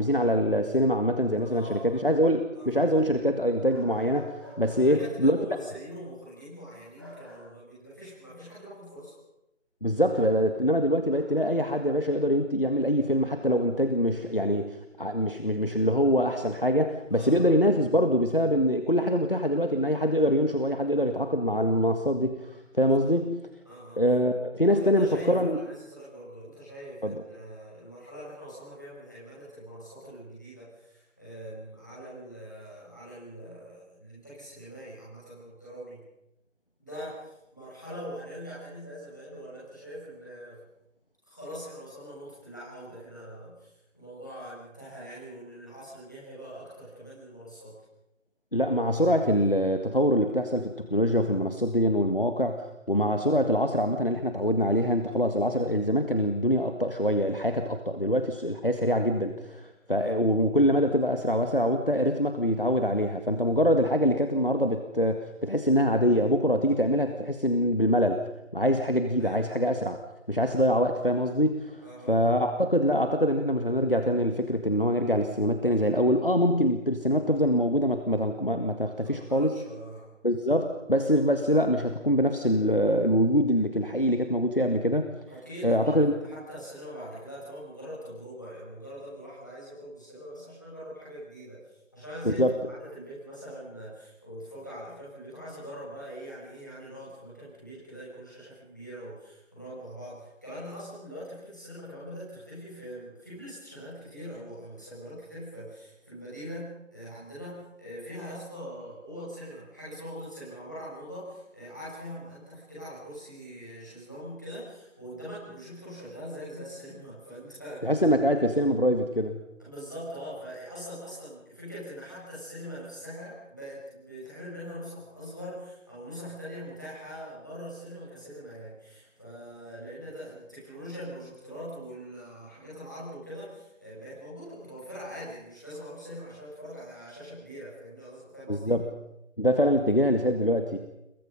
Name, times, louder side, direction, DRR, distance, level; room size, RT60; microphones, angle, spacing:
voice 1, 0.0-5.4 9.8-23.4 24.0-25.6 27.0-27.2 48.5-68.2 68.5-70.0 70.3-71.8 72.1-79.5 80.2-85.1 85.6-86.1 92.3-92.5 117.8-119.4 138.5-138.9 139.4-140.8, equal, 45° left, 6 dB, 1.8 m, -24 dB
voice 2, 1.4-2.0 2.5-2.7 4.8-9.1 17.1-17.4 23.7-24.0 24.7-36.0 36.8-40.6 41.2-47.7 59.9-60.1 69.2-69.4 71.8-72.2 79.0-80.1 85.3-117.9 119.6-138.8, equal, 15° left, -8 dB, 6.9 m, -42 dB
sound 1, 3.7-4.8 7.0-7.4 10.1-10.3 11.1-11.5, equal, 15° right, 5.6 m, -48 dB
28.0 x 23.5 x 5.5 m, 0.87 s
figure-of-eight pair, 180°, 39 cm